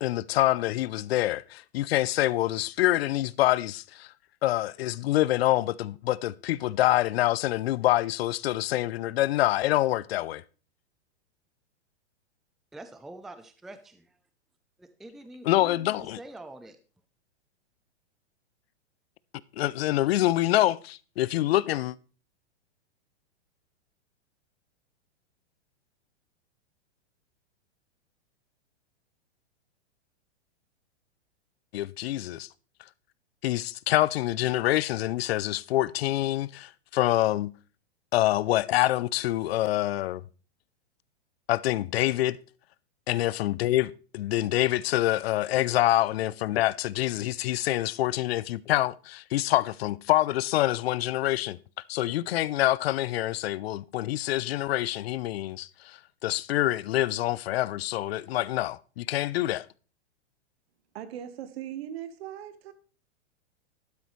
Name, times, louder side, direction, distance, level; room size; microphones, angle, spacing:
voice 1, 0.0-4.1 4.4-10.4 15.4-16.2 19.6-21.9 31.7-32.5 33.4-37.5 38.1-40.2 41.5-42.4 43.1-51.6 51.9-59.6, left 15 dB, 60° left, 0.5 m, -26 dB
voice 2, 12.7-14.0 15.0-16.8, right 1 dB, ahead, 0.5 m, -45 dB
voice 3, 60.9-62.7, right 10 dB, 60° right, 1.4 m, -39 dB
12.0 x 9.2 x 3.1 m
hypercardioid pair, 120°, 34 cm